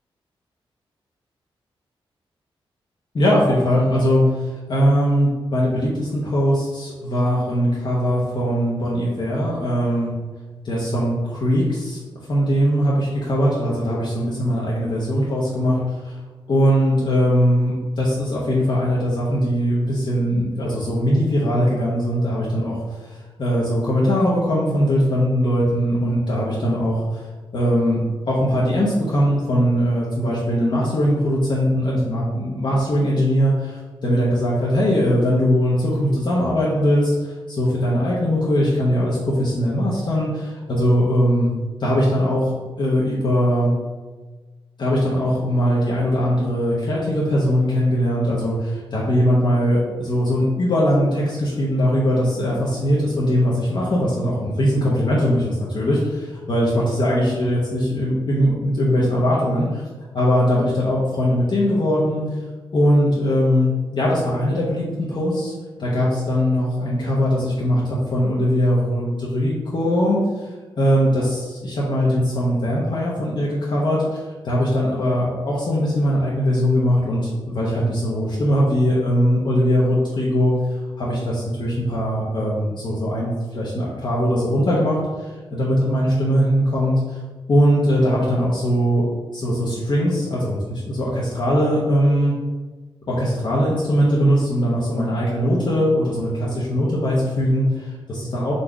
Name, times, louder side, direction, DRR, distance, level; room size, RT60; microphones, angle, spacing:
voice 1, 3.1-10.1 10.6-12.0 12.3-16.2 16.5-27.3 27.5-28.0 28.3-41.5 41.8-42.5 42.8-43.7 44.8-59.8 60.1-62.2 62.7-65.5 65.8-70.5 70.8-74.2 74.4-80.5 81.0-87.2 87.5-89.0 89.3-92.3 93.1-98.5, equal, 55° left, -6 dB, 0.9 m, -20 dB
4.0 x 2.5 x 4.6 m, 1.3 s
cardioid pair, 80°, 10 cm